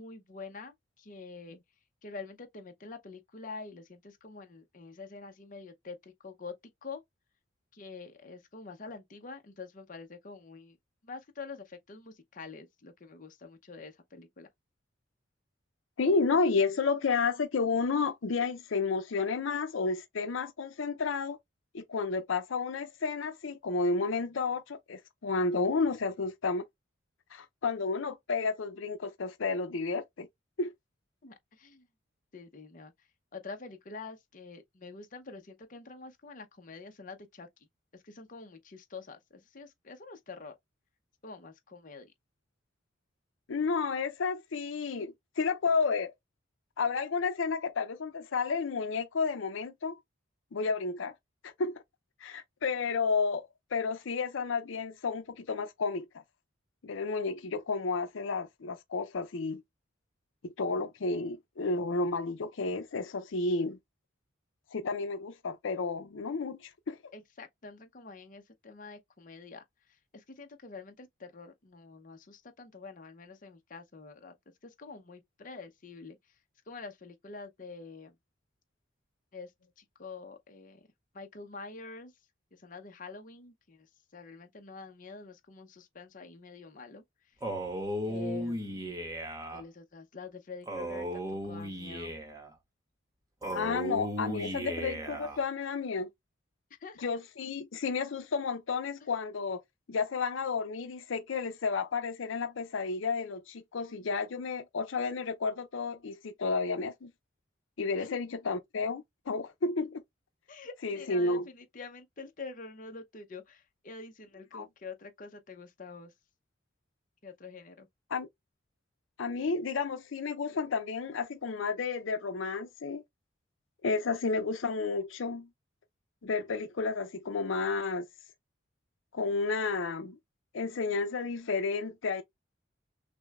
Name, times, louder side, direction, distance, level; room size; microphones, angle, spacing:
voice 1, 0.0-1.6 2.0-6.6 6.8-7.0 7.7-10.8 11.0-14.5 31.2-31.9 32.3-32.9 33.3-37.5 37.9-40.6 41.2-42.1 67.1-69.6 70.1-74.3 74.6-76.2 76.7-78.1 79.3-79.5 79.8-80.9 81.1-82.1 82.5-83.9 84.1-87.0 88.0-88.9 89.5-92.2 96.8-97.1 108.0-108.2 110.5-116.1 117.2-117.9, left 4 dB, 45° left, 0.7 m, -46 dB
voice 2, 16.0-21.4 21.7-26.6 27.3-30.3 30.6-30.7 43.5-46.1 46.8-50.0 50.5-51.1 51.4-51.8 52.2-56.1 56.8-59.6 60.4-63.8 64.7-67.0 93.5-96.1 97.0-99.6 99.9-107.1 107.8-110.0 110.8-111.5 114.5-114.7 118.1-118.3 119.2-123.0 123.8-125.5 126.2-128.1 129.1-130.2 130.5-132.2, left 4 dB, 80° left, 0.5 m, -31 dB
Male speech man speaking, 87.4-89.6 90.7-92.5 93.4-95.4, equal, 20° right, 0.8 m, -36 dB
6.0 x 2.1 x 2.3 m
head